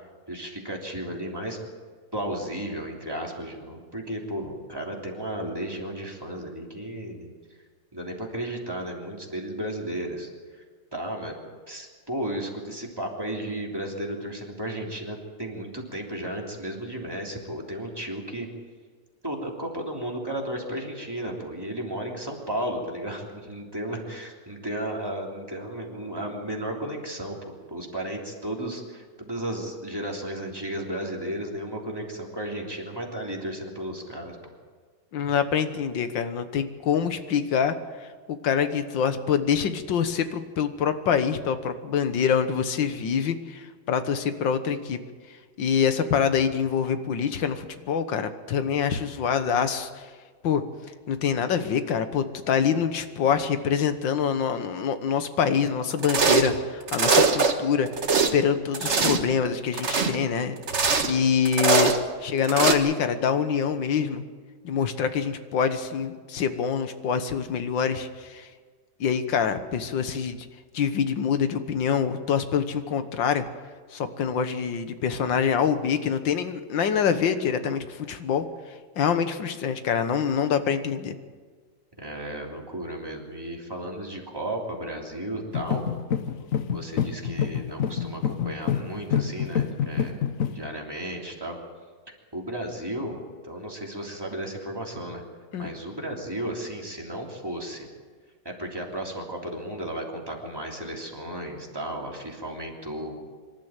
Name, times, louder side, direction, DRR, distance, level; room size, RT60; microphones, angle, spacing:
voice 1, 0.3-1.6 2.1-7.3 7.9-10.6 10.9-18.5 19.2-34.4 82.0-85.9 86.7-91.6 92.3-95.2 95.6-97.9 98.4-103.2, right 1 dB, 10° right, -1 dB, 3.3 m, -34 dB
voice 2, 35.1-37.7 38.3-45.0 45.6-49.9 50.4-50.6 51.1-57.9 58.2-60.6 61.1-61.9 62.2-64.2 64.6-68.5 69.0-70.5 70.7-73.4 73.9-78.5 79.0-81.2 95.5-95.7, left 7 dB, 85° left, 10 dB, 1.9 m, -25 dB
sound 1, 56.0-56.6 56.9-57.5 57.9-58.3 58.7-59.3 59.7-60.1 60.6-61.1 61.4-62.0 62.5-62.7, right 4 dB, 40° right, 1.6 m, -21 dB
sound 2, 85.5-90.7, left 8 dB, 55° left, 1.2 m, -27 dB
25.5 x 12.5 x 9.1 m, 1.5 s
omnidirectional pair, 2.0 m